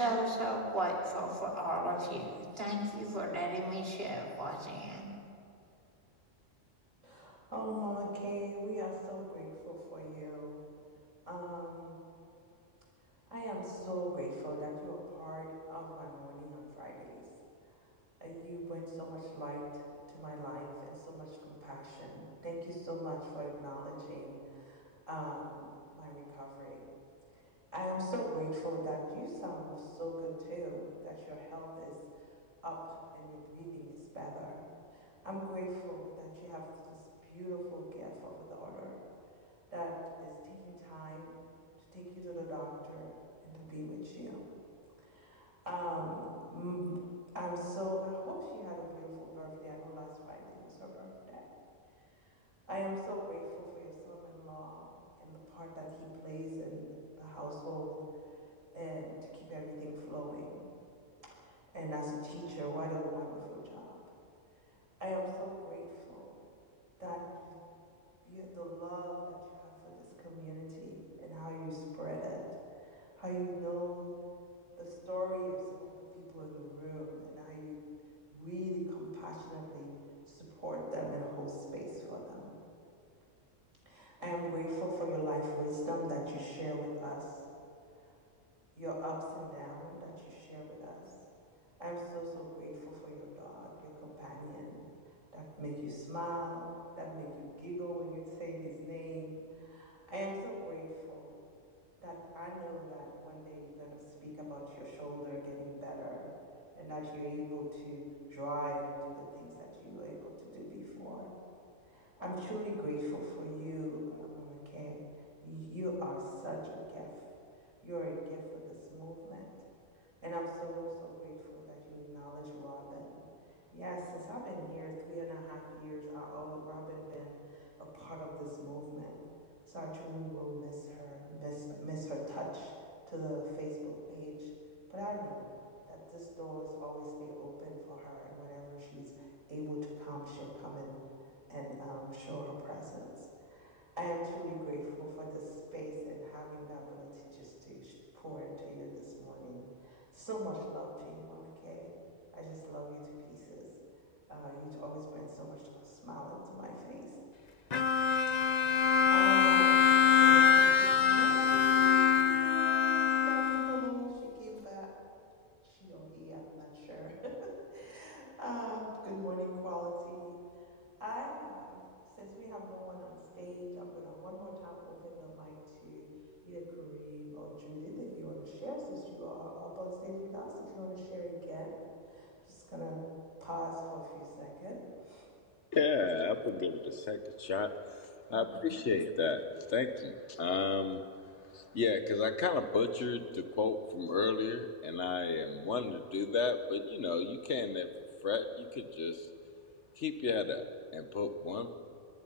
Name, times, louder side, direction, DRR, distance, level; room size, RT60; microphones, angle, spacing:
voice 1, 0.0-5.1, right 1 dB, 50° right, -1 dB, 4.0 m, -35 dB
voice 2, 7.0-10.6 11.3-12.0 13.3-17.2 18.2-26.9 27.3-27.4 27.7-31.9 32.6-34.6 34.9-36.6 36.9-39.0 39.7-39.9 40.2-41.3 41.9-43.1 43.4-44.4 45.0-47.0 47.3-51.4 52.7-54.9 55.2-56.9 57.2-58.0 58.7-60.7 61.4-64.0 64.7-66.3 67.0-67.5 68.2-72.4 72.8-74.1 74.8-75.9 76.1-77.8 78.3-79.9 80.3-82.5 83.9-87.4 88.8-91.0 91.8-94.8 95.3-96.6 97.0-101.3 102.0-106.3 106.7-108.0 108.3-111.3 111.9-117.1 117.8-119.4 120.2-123.2 123.7-129.1 129.7-132.7 133.1-134.5 134.9-135.5 135.9-140.9 141.5-143.1 143.4-151.9 152.3-153.6 154.3-157.1 158.4-159.8 160.1-164.9 165.6-170.4 171.0-171.9 172.2-176.1 176.4-181.8 182.1-183.0 183.4-185.3 188.3-188.4, equal, 80° right, -2 dB, 6.6 m, -42 dB
Bowed string instrument, 157.7-164.1, left 7 dB, 40° left, 0.9 m, -25 dB
voice 3, 185.7-187.7 188.3-191.0 191.5-197.9 198.2-199.3 200.0-200.6 200.9-201.7, left 4 dB, 65° left, 10 dB, 1.4 m, -33 dB
26.5 x 20.0 x 5.7 m, 2.7 s
omnidirectional pair, 1.3 m